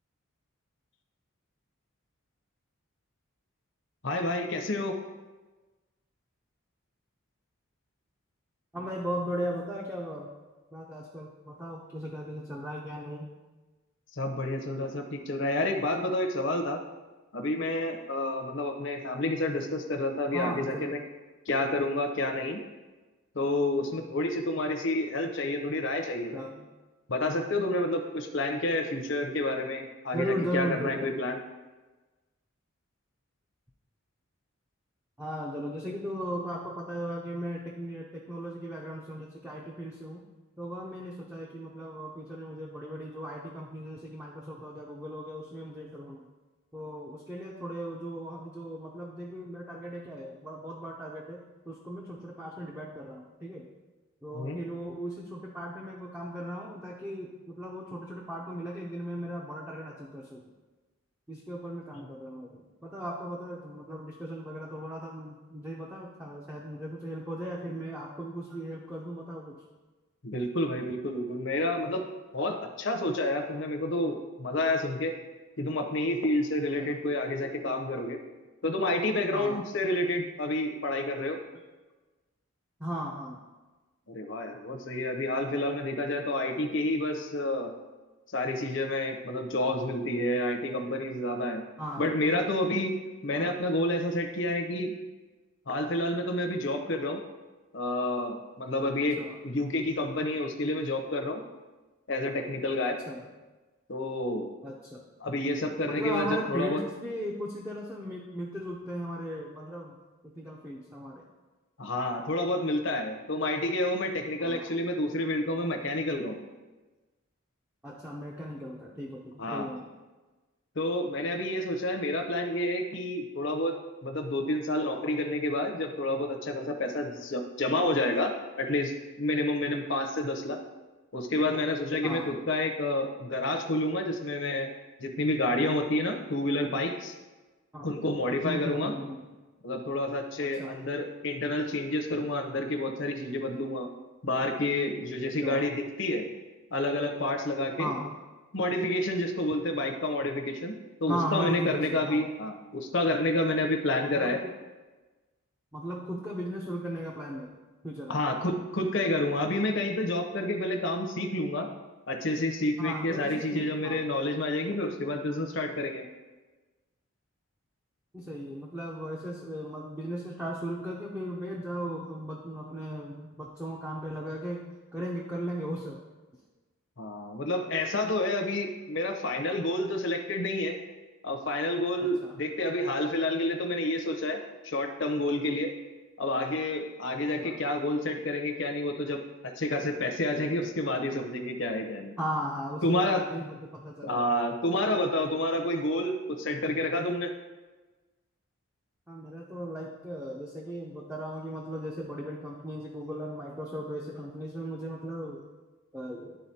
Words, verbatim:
हाय भाई, कैसे हो? हाँ भाई, बहुत बढ़िया। बता क्या हुआ। बात आजकल बताओ, कैसे क्या कैसे चल रहा है क्या नहीं। सब बढ़िया चल रहा है, सब ठीक चल रहा है यार। एक बात बताओ, एक सवाल था। अभी मैं अ, मतलब अपने फैमिली के साथ डिस्कस कर रहा था अभी आगे हाँ जाके चल। मैं क्या करूंगा क्या नहीं। तो उसमें थोड़ी सी तुम्हारी सी हेल्प चाहिए, थोड़ी राय चाहिए थी। हाँ, बता सकते हो तुमने मतलब कुछ प्लान किया है फ्यूचर के बारे में? आगे जरूर जाके क्या जरूर करना है, जरूर। कोई प्लान? हाँ जरूर, जैसे कि तो आपको पता होगा कि मैं टेक्नी टेक्नोलॉजी के बैकग्राउंड से हूँ, जैसे कि आईटी फील्ड से हूँ। तो वह मैंने सोचा है कि मतलब फ्यूचर में मुझे बड़ी बड़ी जो आईटी कंपनी जैसे कि माइक्रोसॉफ्ट हो गया, गूगल हो गया, उसमें मुझे एंटर होना है। तो उसके लिए थोड़े जो वहाँ की जो मतलब देखिए, मेरा टारगेट है क्या है, बड़ा बहुत बड़ा टारगेट है। तो उसको मैं छोटे छोटे पार्ट्स में डिवाइड कर रहा हूँ, ठीक है। तो हम्म। फिर वो उसी छोटे पार्ट पे मैं कोई काम कर रहा हूँ, ताकि मतलब वो छोटे छोटे पार्ट को मिला के एक दिन में मेरा बड़ा टारगेट अचीव कर सकूँ। इसके ऊपर मैं काम कर रहा हूँ अभी। बताओ, आपको बताओ, तो मतलब डिस्कशन वगैरह तो हो रहा था, मुझे बताओ था, शायद मुझे कुछ हेल्प हो जाए या फिर मैं आपको भी कुछ भी हेल्प कर दूँ, बताओ कुछ। बिल्कुल भाई, बिल्कुल बिल्कुल। मेरा मतलब बहुत अच्छा सोचा यार तुमने। मेरे को तो मजा आया सुन के कि तुम अपने ही फील्ड से हाँ रिलेटेड कोई आगे जाके काम करोगे। तो तुम आईटी बैकग्राउंड हाँ से रिलेटेड अभी पढ़ाई कर रहे हो? हाँ हाँ अरे वाह यार, बहुत सही है। अभी हाल फिलहाल में देखा जाए तो आईटी के ही बस अ, सारी चीजें में मतलब जॉब्स मिलती है, आईटी कंपनीज ज्यादा है। बट हाँ मेरा तो अभी मैंने हाँ अपना गोल ऐसा सेट किया है कि हाल फिलहाल में तो मैं अभी जॉब कर रहा हूँ। अ, मतलब अभी अच्छा एक यूके की कंपनी है, उसके लिए मैं जॉब कर रहा हूँ एज अ टेक्निकल गाय। अच्छा तो अच्छा। अभी ये सब करने के मतलब बाद हमारे जब थोड़ा बहुत। फील्ड्स भी कुछ ही तरह से मिल, मिलते जुलते हैं हमारे, मतलब टेक्निकल फील्ड्स हमारे। हाँ, थोड़ा बहुत मिलता है। तुम आईटी के हो, मैं टेक्निकल, हाँ एक्चुअली मैं दूसरी फील्ड का हूँ, मैं मैकेनिकल का हूँ। अच्छा, मैकेनिकल का, ठीक है ठीक है, कोई हाँ। बात तो मैंने अभी ये सोचा है, मेरा प्लान ये है कि थोड़ा बहुत मतलब दो तीन साल नौकरी करने के बाद जब थोड़ा बहुत अच्छा खासा पैसा ज- जमा हो जाएगा, एटलीस्ट मिनिमम मिनिमम पाँच से दस लाख। उसके बाद मैंने सोचा कि मैं खुद हाँ का एक गराज खोलूंगा जिसमें मैं जितनी भी गाड़ियां होती है ना, टू व्हीलर बाइक्स, हाँ। उनको मॉडिफाई हम्म हम्म करूंगा। हम्म हम्म। मतलब थोड़ा सा अच्छे अच्छा अंदर इंटरनल चेंजेस करूंगा, अंदर की बहुत सारी चीजें बदलूंगा। बाहर के जो जैसी अच्छा। गाड़ी दिखती है, अलग अलग पार्ट्स लगा के हाँ मॉडिफिकेशन जिसको बोलते हैं, बाइक का मॉडिफिकेशन, तो हाँ उसका मैंने करने का मॉडिफिकेशन, हाँ। भी, हाँ, उसका करने का मैंने अभी प्लान करा है। मतलब मतलब खुद का बिजनेस शुरू करने का प्लान है फ्यूचर में। हाँ, खुद खुद का ही करूंगा। अभी मैं कहीं पे जॉब करके पहले काम सीख लूंगा, अच्छे से सीख वीख हाँ के, सारी चीजें जब हाँ, मेरे नॉलेज में आ जाएंगी फिर उसके बाद बिजनेस स्टार्ट करेंगे। ये सही है। मतलब ऐसे बिजनेस स्टार्ट शुरू करके फिर बैठ जाओ, बत, अपने बच्चों को काम पे लगा के करेंगे, कर लेंगे वो सब। हाँ, मतलब ऐसा तो है अभी। मेरा फाइनल गोल तो सिलेक्टेड नहीं है। अब फाइनल गोल अच्छा देखते हैं। अभी हाल फिलहाल के लिए तो मैंने ये सोचा है, शॉर्ट टर्म गोल के लिए। अब आगे आगे जाके अच्छा। क्या गोल सेट करेंगे क्या नहीं, वो तो जब अच्छे खासे पैसे आ जाएंगे उसके बाद ही समझेंगे क्या है क्या नहीं। हाँ हाँ, उसके तुम्हारा, बाद ही मुझे पता चलेगा। हाँ, तुम्हारा बताओ, तुम्हारा कोई गोल कुछ सेट करके रखा तुमने? हाँ, मेरा तो लाइक जैसे कि बता रहा हूँ कि मतलब जैसे बड़ी बड़ी कंपनीज, गूगल और माइक्रोसॉफ्ट, वैसे कंपनीज में मुझे मतलब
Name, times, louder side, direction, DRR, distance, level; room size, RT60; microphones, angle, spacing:
voice 1, 4.0-4.9 14.1-16.8 17.3-21.0 21.5-22.6 23.3-26.4 27.1-31.4 54.3-54.6 70.2-72.0 72.3-75.1 75.6-78.2 78.6-81.4 84.1-87.7 88.3-91.6 92.0-92.9 93.2-94.9 95.7-97.2 97.7-101.4 102.1-103.0 103.9-104.5 105.2-106.8 111.8-116.4 119.4-119.7 120.8-123.8 124.0-130.6 131.1-134.7 135.0-137.1 137.8-138.9 139.6-143.9 144.2-146.2 146.7-147.9 148.5-150.7 151.0-154.4 158.1-161.7 162.1-166.0 177.0-180.7 181.2-184.4 184.6-185.7 186.2-192.1 192.8-193.2 194.0-197.3, left 1 dB, 55° left, 4 dB, 0.7 m, -29 dB
voice 2, 8.7-10.3 10.7-13.3 20.3-20.9 26.3-26.7 30.1-31.1 35.2-40.2 40.6-46.3 46.7-53.7 54.2-60.4 61.3-69.6 76.8-76.9 77.3-77.7 79.3-79.6 82.8-83.4 91.8-92.1 93.3-93.5 99.2-99.4 103.1-103.3 104.6-105.0 105.8-110.0 110.2-111.2 114.4-114.7 117.8-119.9 132.0-132.4 137.7-137.9 138.4-139.3 140.4-140.8 145.4-145.7 147.8-148.1 151.1-152.3 154.0-154.5 155.7-157.5 157.8-158.2 162.8-164.1 168.1-174.6 174.9-176.0 182.0-182.4 187.4-187.6 192.2-194.3 199.1-205.4 205.9-206.4, equal, 10° right, -3 dB, 0.5 m, -37 dB
11.0 x 3.9 x 2.8 m, 1.2 s
head